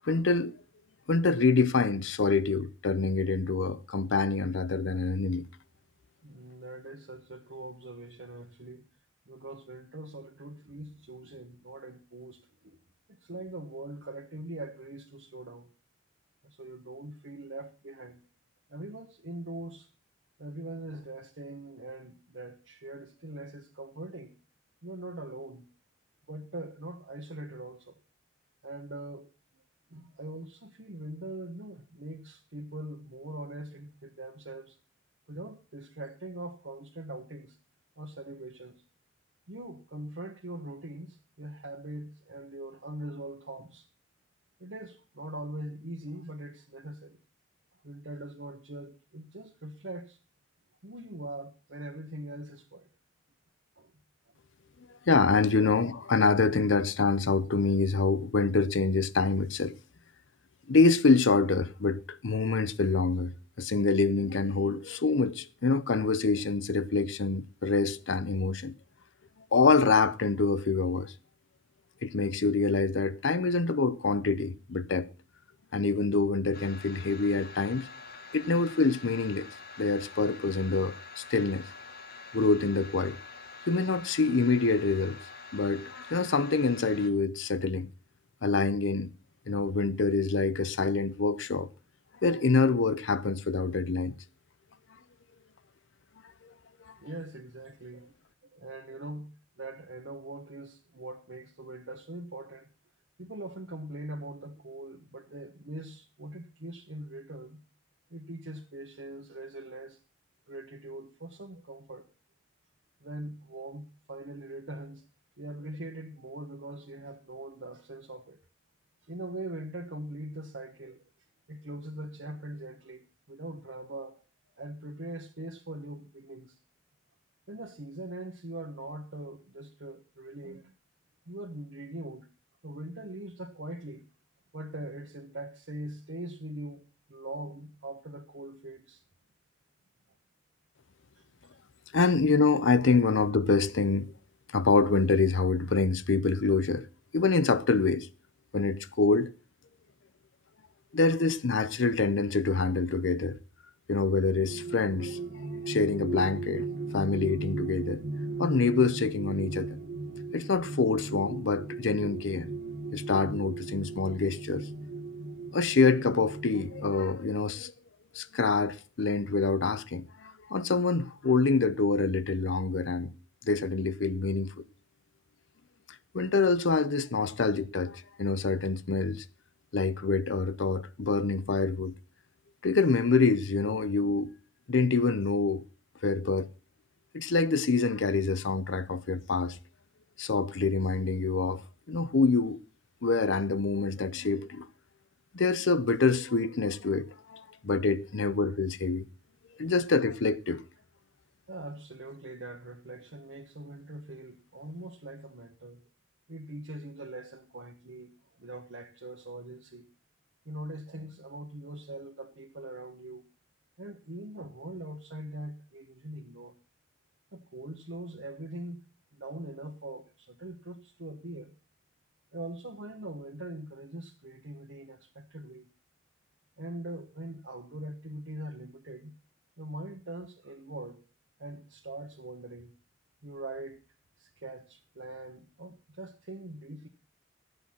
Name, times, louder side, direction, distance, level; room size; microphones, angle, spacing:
voice 1, 0.0-0.5 1.1-5.4 55.1-59.7 60.7-63.3 63.6-68.7 69.5-71.1 72.0-75.1 75.7-77.9 78.3-79.5 79.8-81.7 82.3-83.2 83.7-85.2 85.5-87.9 88.4-89.1 89.5-91.7 92.2-94.2 96.9-97.0 141.9-144.1 144.5-146.9 147.1-148.1 148.5-149.3 150.9-153.4 153.9-156.7 156.9-158.0 158.4-159.8 160.3-162.5 162.9-164.7 165.5-167.7 168.1-173.1 173.4-174.6 176.1-179.2 179.7-181.9 182.6-184.3 184.7-185.6 186.0-186.5 187.1-189.6 190.2-191.6 191.9-192.6 193.0-194.7 195.3-199.0 199.6-200.6, left 4 dB, 85° left, 0.7 m, -26 dB
voice 2, 6.2-8.9 9.3-12.8 13.2-15.7 16.4-18.2 18.7-19.9 20.4-24.3 24.8-25.6 26.3-28.0 28.6-29.6 29.9-34.8 35.3-37.6 38.0-38.8 39.5-43.9 44.6-47.2 47.8-50.2 50.8-52.9 53.8-53.9 97.0-98.1 98.4-102.7 103.2-107.6 108.1-110.0 110.5-112.1 113.0-115.0 115.4-118.4 119.1-121.0 121.5-124.2 124.6-126.6 127.5-130.7 131.3-132.3 132.6-134.0 134.5-139.0 141.1-141.2 201.5-205.8 206.3-209.9 210.4-213.3 213.8-216.6 217.3-218.8 219.1-221.5 222.3-225.7 226.6-229.1 229.6-231.0 231.4-232.7 233.2-233.8 234.2-236.9, right 1 dB, 85° right, 1.3 m, -42 dB
sound 1, 76.5-87.1, left 4 dB, 55° left, 1.2 m, -46 dB
sound 2, 154.2-167.0, right 3 dB, 65° right, 1.5 m, -37 dB
12.5 x 8.0 x 5.9 m
head